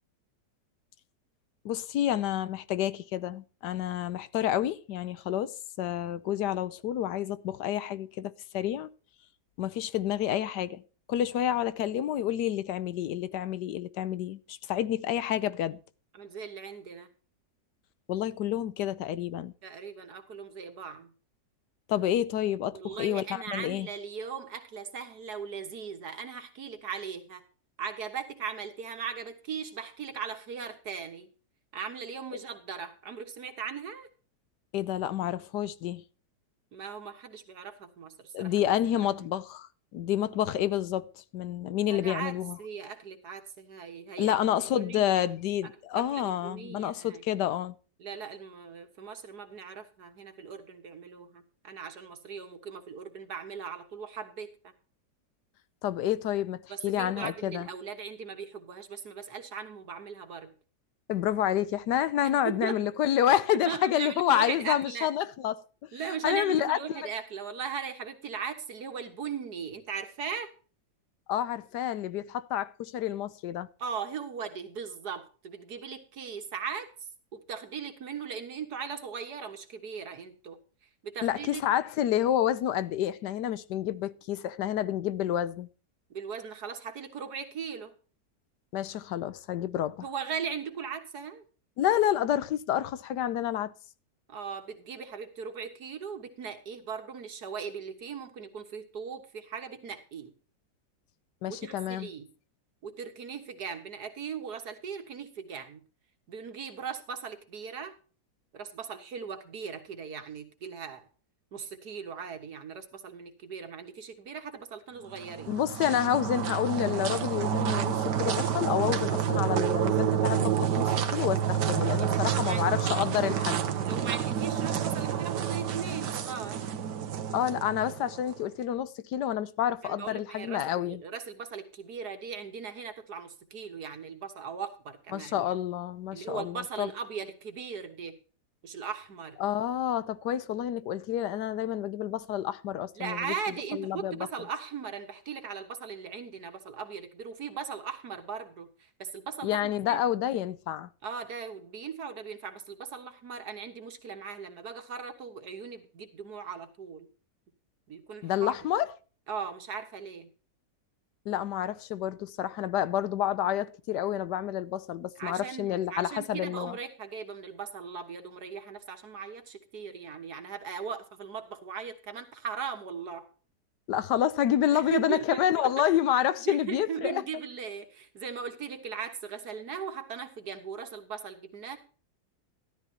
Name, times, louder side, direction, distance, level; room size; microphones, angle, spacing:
voice 1, 1.6-8.9 9.6-10.8 11.1-15.8 18.1-19.5 21.9-23.9 34.7-36.0 38.3-42.6 44.2-47.7 55.8-57.7 61.1-65.9 66.2-66.8 71.3-73.7 81.2-85.7 88.7-90.0 91.8-93.7 101.4-102.1 115.5-123.7 127.3-131.0 135.1-136.9 139.4-144.3 149.4-150.9 158.2-158.9 161.3-166.8 173.9-177.2, left 11 dB, 80° left, 1.3 m, -29 dB
voice 2, 16.1-17.1 19.6-21.1 22.7-27.4 27.8-31.3 31.7-34.1 36.7-38.7 39.2-39.3 41.9-42.3 42.6-45.3 46.0-47.2 48.0-54.7 56.7-60.5 62.2-62.8 63.7-65.1 65.9-70.5 73.8-76.9 77.3-80.6 81.0-81.6 86.1-87.9 90.0-91.4 94.3-100.3 101.5-102.3 102.8-105.8 106.3-107.9 108.5-111.1 111.5-115.5 122.0-122.7 123.8-126.6 129.8-135.6 136.1-138.2 138.6-139.4 143.0-150.0 151.0-157.1 157.9-158.5 159.3-160.3 165.2-173.3 174.7-175.7 176.4-181.8, right 6 dB, 70° right, 2.0 m, -38 dB
sound 1, 115.1-128.4, right 9 dB, 90° right, 1.7 m, -29 dB
13.0 x 13.0 x 2.9 m
omnidirectional pair, 1.8 m